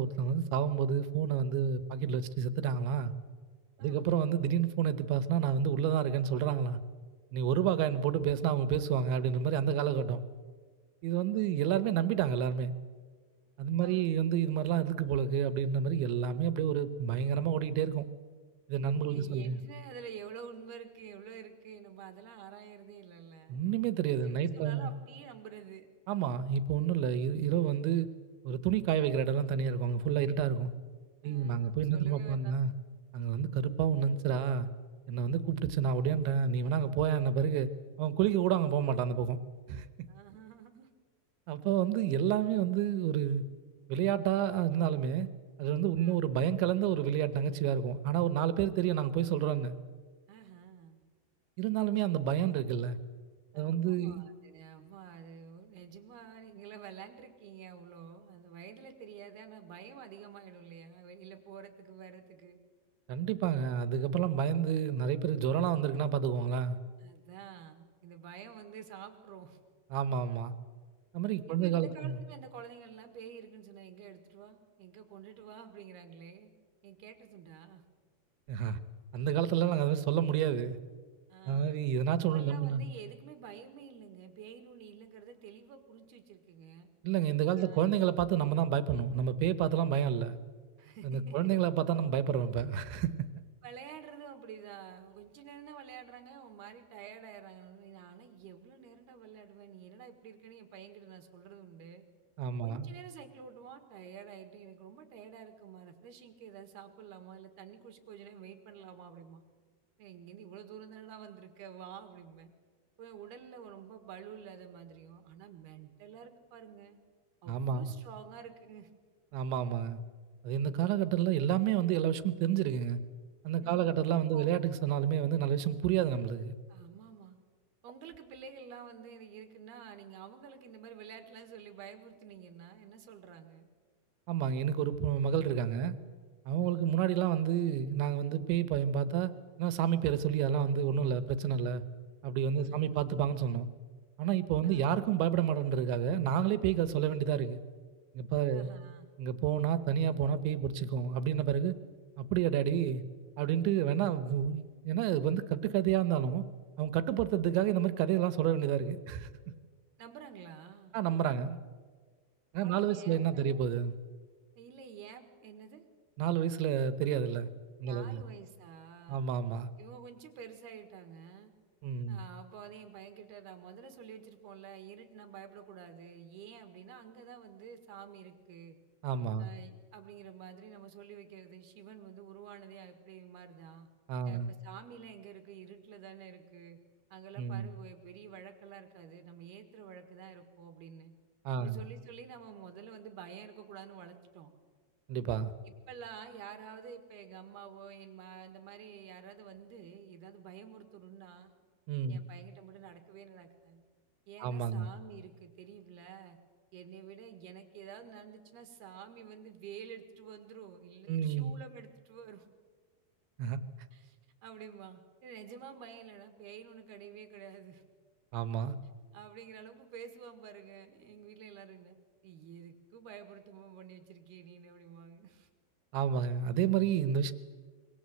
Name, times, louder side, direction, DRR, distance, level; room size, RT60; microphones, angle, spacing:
voice 1, 0.0-3.1 3.8-6.8 7.3-10.3 11.0-12.7 13.6-18.1 18.7-19.6 23.5-24.9 26.1-28.1 28.5-30.7 31.2-32.7 33.1-34.7 35.1-37.7 38.0-39.4 39.7-40.1 41.5-43.5 43.9-45.3 45.6-49.8 51.6-53.0 53.6-54.3 63.1-66.8 69.9-70.5 71.1-72.2 78.5-78.8 79.1-80.8 81.5-82.9 87.0-90.4 91.0-93.1 102.4-102.9 117.5-117.9 119.3-120.0 120.5-123.0 123.5-126.5 134.3-136.0 136.5-139.3 139.6-141.8 142.2-143.7 144.2-147.6 148.2-148.7 149.2-151.8 152.2-153.0 153.4-156.4 156.8-159.3 160.9-161.6 162.5-163.9 166.2-167.5 167.8-168.2 169.1-169.7 171.8-172.2 179.0-179.5 184.1-184.5 187.4-187.7 191.5-191.8 195.1-195.5 201.9-202.2 204.4-204.9 211.1-211.5 213.4-213.6 218.3-218.8 225.9-227.3, right 9 dB, 85° right, 13 dB, 3.4 m, -30 dB
voice 2, 13.8-14.1 18.9-23.6 24.2-25.9 31.2-32.7 40.1-40.9 46.0-46.2 50.3-51.0 53.5-62.6 67.0-69.6 71.5-76.5 76.8-77.8 81.3-81.8 82.3-86.9 87.5-87.8 90.8-91.5 93.6-102.1 102.6-109.4 110.0-112.5 113.0-117.0 117.4-118.9 123.6-124.5 126.7-127.4 127.8-133.7 136.6-137.0 142.6-143.0 144.6-144.9 148.5-149.1 160.0-161.0 162.6-163.6 164.6-165.8 167.9-169.3 169.8-171.5 172.1-178.8 179.4-183.9 184.2-186.8 187.1-191.1 191.6-194.5 195.7-201.5 202.1-203.8 204.3-206.4 206.7-212.5 213.9-217.8 219.1-222.0 222.2-225.5, right 8 dB, 65° right, 8 dB, 3.7 m, -49 dB
26.0 x 23.0 x 7.8 m, 1.5 s
omnidirectional pair, 5.1 m